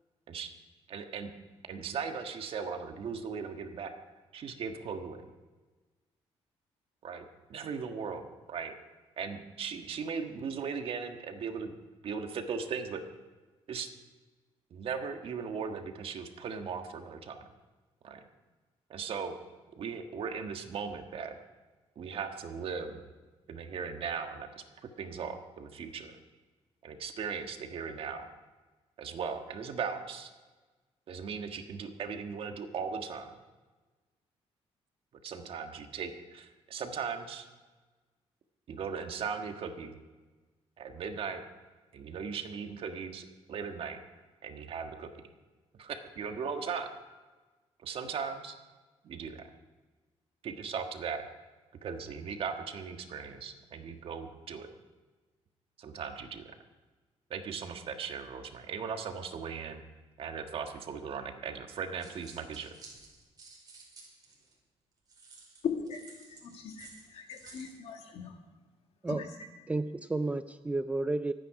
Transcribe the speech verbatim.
And, she, and, and, and it's not even like she said, well, I'm going to lose the weight, I'm getting back. She just gave the clothes away, right? Never even wore them, right? And she, she may lose the weight again and, and be able to be able to fit those things, but just never even wore them because she was putting them off for another time, right? And so we, we're in this moment that we have to live in the here and now and not just put things off for the future and experience the here and now as well. And there's a balance. Doesn't mean that you can do everything you want to do all the time. But sometimes you take, sometimes you go to Insomnia Cookie at midnight and you know you shouldn't be eating cookies late at night and you have the cookie. You don't do it all the time. But sometimes you do that. Treat yourself to that because it's a unique opportunity experience and you go do it. Sometimes you do that. Thank you so much for that share, Rosemary. Anyone else that wants to weigh in and their thoughts before we go to our next exit? Fredman, please, Mike is yours. Oh, thank you so much. You have already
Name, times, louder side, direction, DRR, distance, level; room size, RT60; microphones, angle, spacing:
voice 1, 0.9-1.3 1.7-3.9 4.3-5.2 7.0-8.7 9.2-11.8 12.0-13.0 13.7-13.9 14.7-17.4 18.0-18.2 18.9-19.4 19.8-21.4 21.9-23.0 23.5-24.6 25.0-26.2 26.8-28.3 29.0-30.3 31.1-33.3 35.2-37.5 38.7-39.9 40.8-41.4 41.9-44.0 44.4-45.1 45.8-46.9 47.8-48.5 49.0-49.5 50.4-51.3 51.8-54.7 55.8-56.4 57.3-59.8 60.2-62.7, right 6 dB, 60° right, 5 dB, 1.5 m, -38 dB
sound 1, 61.7-64.5 65.1-67.8, right 4 dB, 40° right, 4.9 m, -54 dB
voice 2, 65.6-68.4 69.1-69.3, left 7 dB, 70° left, 3 dB, 2.3 m, -39 dB
voice 3, 69.7-71.3, right 2 dB, 15° right, 11 dB, 0.4 m, -31 dB
25.0 x 9.4 x 4.9 m, 1.3 s
cardioid pair, 140°, 11 cm